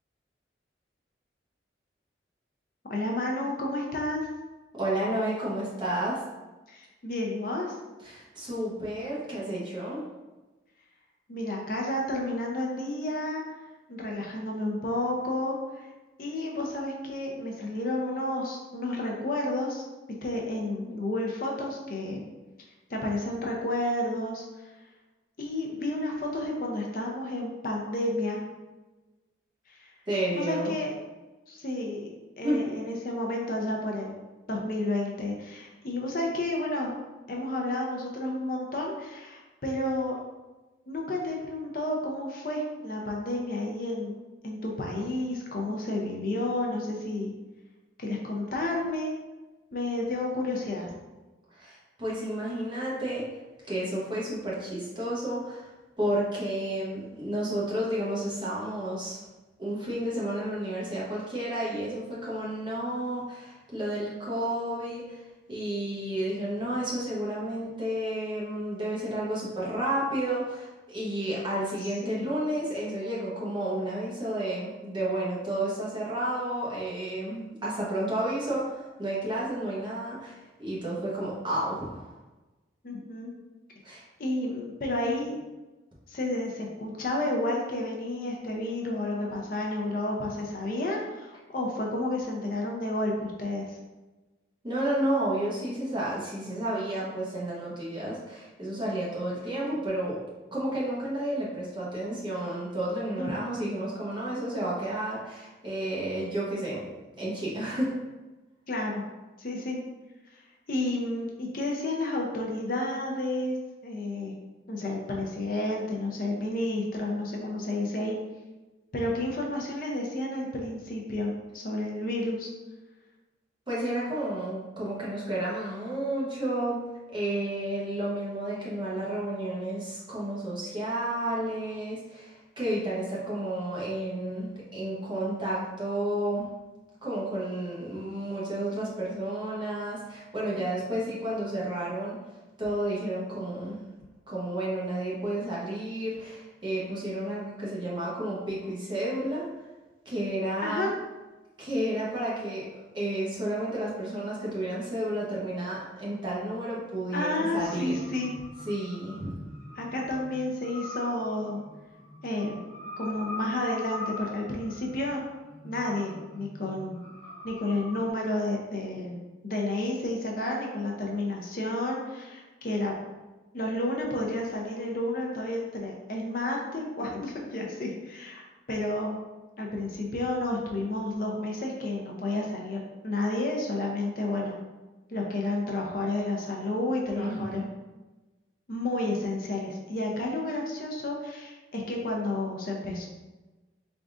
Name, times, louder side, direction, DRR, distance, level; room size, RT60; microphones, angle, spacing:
voice 1, 2.9-4.2 6.7-7.8 11.3-13.4 13.9-15.9 16.2-19.8 20.2-22.2 22.9-24.6 25.4-28.4 29.7-29.9 30.3-30.9 31.5-32.1 32.4-34.2 34.5-36.9 37.3-40.1 40.9-44.1 44.4-47.3 48.0-49.1 49.7-50.9 72.0-72.3 82.8-83.3 84.2-85.3 86.1-93.7 103.2-103.6 108.7-109.0 109.4-109.8 110.7-113.6 113.8-114.4 114.7-118.2 118.9-122.5 150.6-150.9 157.1-158.3 159.8-161.6 162.2-162.7 163.0-165.2 165.6-167.0 167.4-169.2 169.4-172.9 173.5-179.2 179.6-184.6 185.1-187.6 188.7-193.1, left 1 dB, 50° left, -1 dB, 0.6 m, -31 dB
voice 2, 4.7-6.2 8.0-10.0 30.1-30.7 32.4-32.8 51.5-53.3 53.7-55.7 56.0-59.2 59.6-65.2 65.5-82.1 83.8-84.0 94.6-100.2 100.5-106.8 107.2-107.9 123.7-126.8 127.1-136.5 137.0-142.2 142.6-143.8 144.3-149.5 150.0-150.9 151.6-157.9 158.7-159.4 187.1-187.7, right 1 dB, 25° right, -6 dB, 1.0 m, -31 dB
sound 1, 157.6-168.1, left 2 dB, 65° left, 1.2 m, -42 dB
3.8 x 3.5 x 2.5 m, 1.1 s
head